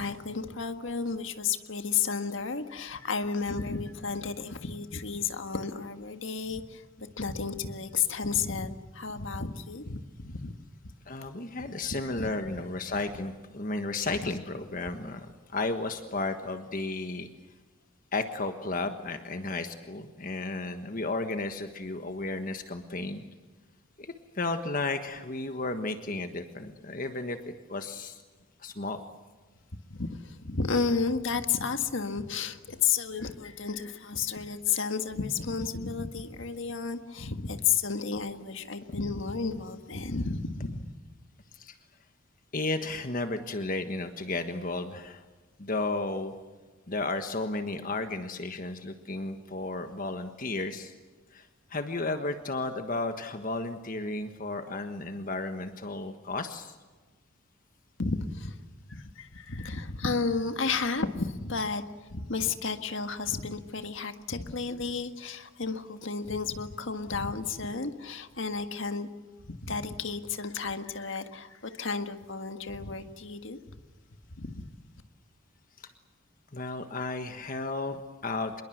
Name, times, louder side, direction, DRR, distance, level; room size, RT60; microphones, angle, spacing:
voice 1, 0.0-10.5 11.6-12.6 12.9-13.2 14.1-14.4 29.9-40.8 58.0-58.6 58.9-61.8 62.1-69.1 69.5-73.6 74.3-74.7, left 5 dB, 65° left, 8 dB, 1.7 m, -32 dB
voice 2, 11.1-17.3 18.1-23.2 24.0-28.2 28.6-29.0 41.5-41.8 42.5-45.2 45.6-46.3 46.9-50.9 51.3-56.7 76.5-78.6, left 2 dB, 40° left, 7 dB, 1.4 m, -33 dB
26.5 x 21.5 x 7.9 m, 1.3 s
head